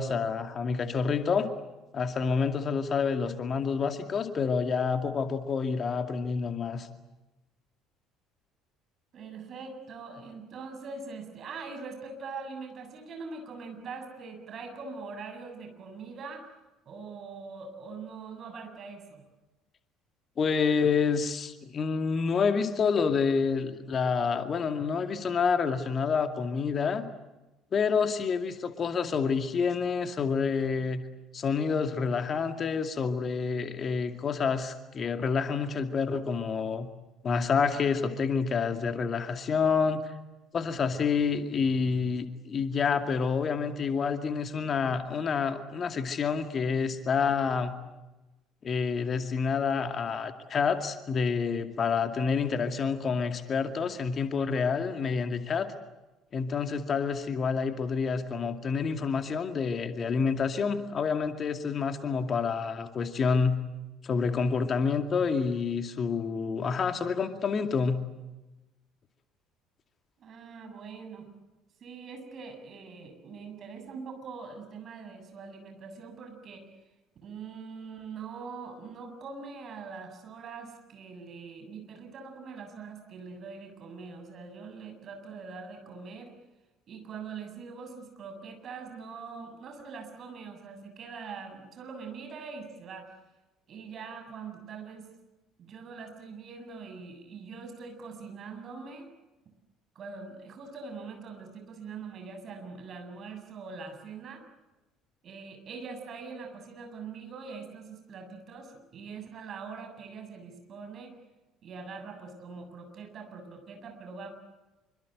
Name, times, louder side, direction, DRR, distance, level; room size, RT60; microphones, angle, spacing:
voice 1, 0.0-1.5 1.9-6.9 20.4-27.0 27.7-31.0 31.3-36.9 37.2-40.1 40.5-47.7 48.6-55.7 56.3-63.6 64.0-68.0, left 5 dB, 40° left, 8 dB, 2.3 m, -28 dB
voice 2, 9.1-16.6 16.9-19.2 70.2-71.3 71.8-76.9 77.2-86.3 86.9-93.1 93.7-95.1 95.6-99.1 99.9-104.4 105.2-111.1 111.6-114.3, right 5 dB, 45° right, 6 dB, 7.5 m, -43 dB
27.0 x 25.0 x 7.9 m, 1.1 s
figure-of-eight pair, 55°, 0 cm